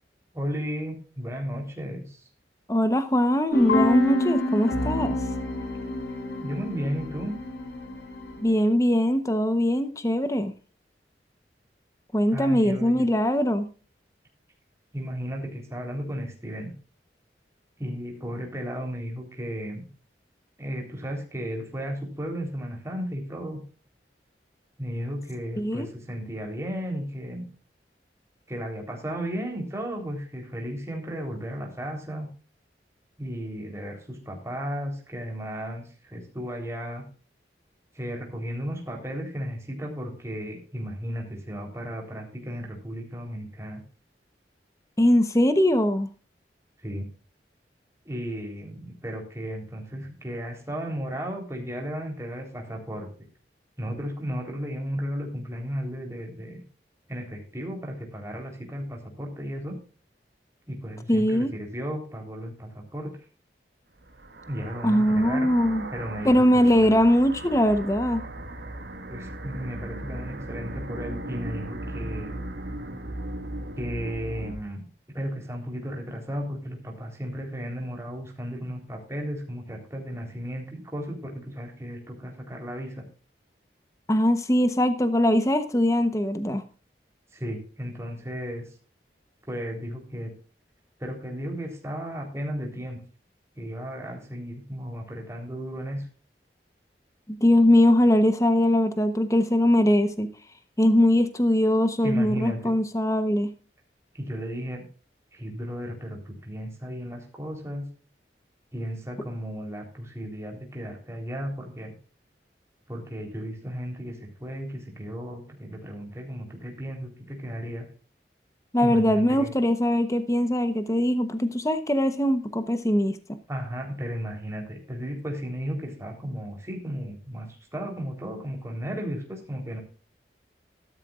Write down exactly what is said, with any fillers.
Oli, buenas noches. Hola Juan, buenas noches, ¿cómo estás? Yo muy bien, ¿y tú? Bien, bien, todo bien, chévere. Cuéntame, ¿y Ay, ese oye, milagro? imagínate que estaba hablando con Steven y pobre pelado me dijo que eh, tú sabes que él fue a su pueblo en Semana Santa y todo. Me dijo que pues se Sí, sentía bien y que, que la había pasado bien y todo, pues que feliz siempre de volver a la casa y de ver sus papás, que además estuvo allá que recogiendo unos papeles que necesita porque imagínate, se va para prácticas en República Dominicana. ¿en serio? Sí. Y, pero que entonces que ha estado demorado, pues ya le van a entregar el pasaporte. Nosotros, nosotros le dimos un regalo de cumpleaños a él de, de- de- en efectivo para que pagara la cita del pasaporte y eso. Y pues eso siempre le Sí. sirvió, pagó el pasaporte. Y ahora lo van a entregar. Ah, Pero me pero dijo me que alegra está, mucho, la verdad. pues me parece también excelente por él. Y me dijo que, que, pero que está un poquito retrasado porque los papás siempre se habían demorado buscando unos papeles, como que actas de nacimiento y cosas, porque tú sabes que toca sacar la visa. Ah, sí, exacto, con la visa de estudiante, ¿verdad? Sí, entonces, pues dijo que, pero que él dijo que estaba apenas de tiempo, que iba a seguir como apretando duro en eso. Dios mío, ojalá le salga la verdad porque él se lo merece. Es muy estudioso, es muy Imagínate, responsable. y yo le dije, hey, brother, pero tú piensa bien las cosas, piensa como la posibilidad de quedarte allá, porque porque yo he visto gente que se fue, que se quedó, que le pregunté como tú qué piensas, tú te quedarías. La verdad me Imagínate que, gustaría saber qué piensa él, qué te dijo, porque tú sabes que él a veces es un poco pesimista. ajá, pero imagínate, pues, sí, pues sí me dijo que estaba como, sí, como, como asustado, como todo, como con nervios, pues como que no.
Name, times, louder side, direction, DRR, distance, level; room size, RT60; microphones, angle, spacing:
voice 1, 0.3-2.2 6.4-7.4 12.3-13.1 14.9-16.7 17.8-19.9 20.6-23.6 24.8-27.5 28.5-32.3 33.2-37.0 37.9-43.8 46.8-47.1 48.1-53.1 53.8-56.6 57.1-59.8 60.7-63.1 64.5-65.5 65.9-66.9 69.0-72.4 73.8-83.0 87.3-88.6 89.5-90.3 91.0-93.0 93.6-96.1 102.0-102.7 104.1-104.8 105.3-107.9 108.7-111.9 112.9-117.9 118.8-119.5 123.5-129.8, equal, 15° right, 1 dB, 3.8 m, -34 dB
voice 2, 2.7-5.2 8.4-10.5 12.1-13.7 25.6-25.9 45.0-46.1 61.1-61.5 64.8-65.9 66.2-68.2 84.1-86.6 97.3-100.3 100.8-103.5 118.7-123.2, left 1 dB, 20° left, 10 dB, 1.0 m, -21 dB
sound 1, 3.5-8.5, left 1 dB, 85° left, 2.4 m, -28 dB
sound 2, 64.0-74.6, right 1 dB, 85° right, 2.1 m, -37 dB
15.0 x 13.0 x 2.5 m, 0.37 s
head